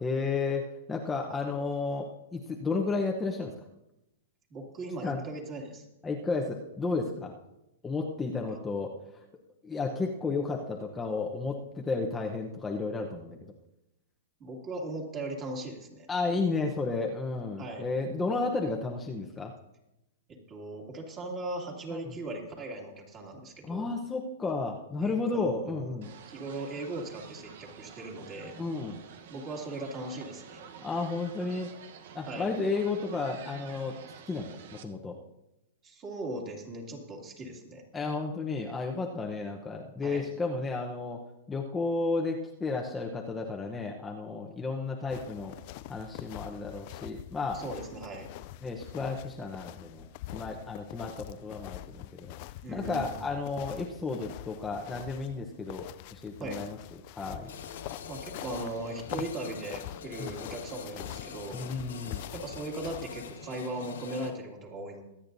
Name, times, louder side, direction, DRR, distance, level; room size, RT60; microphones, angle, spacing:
voice 1, 0.0-3.5 5.0-5.2 6.0-7.3 7.8-9.2 9.6-13.4 16.1-19.5 21.9-22.0 23.6-26.1 28.6-29.0 30.8-31.7 32.1-33.9 34.3-35.2 37.9-41.2 41.5-45.6 45.9-47.6 48.6-50.0 50.3-52.3 52.7-56.8 57.1-57.5 59.1-59.2 60.2-60.3 61.5-62.2, left 3 dB, 10° left, 0 dB, 0.9 m, -32 dB
voice 2, 4.5-5.8 14.4-16.1 17.6-17.8 20.5-23.9 25.0-26.0 26.3-28.5 29.3-30.6 32.2-32.5 35.8-37.8 40.0-40.2 47.5-48.3 52.6-53.3 56.4-56.6 58.1-61.6 62.3-65.0, right 2 dB, 25° right, 0 dB, 2.4 m, -38 dB
sound 1, 26.0-34.8, right 7 dB, 60° right, 1.0 m, -49 dB
sound 2, 45.1-63.4, left 16 dB, 45° left, 0.4 m, -44 dB
sound 3, 57.5-64.3, left 7 dB, 90° left, 1.9 m, -45 dB
23.5 x 8.7 x 2.7 m, 0.90 s
hypercardioid pair, 145°, 0 cm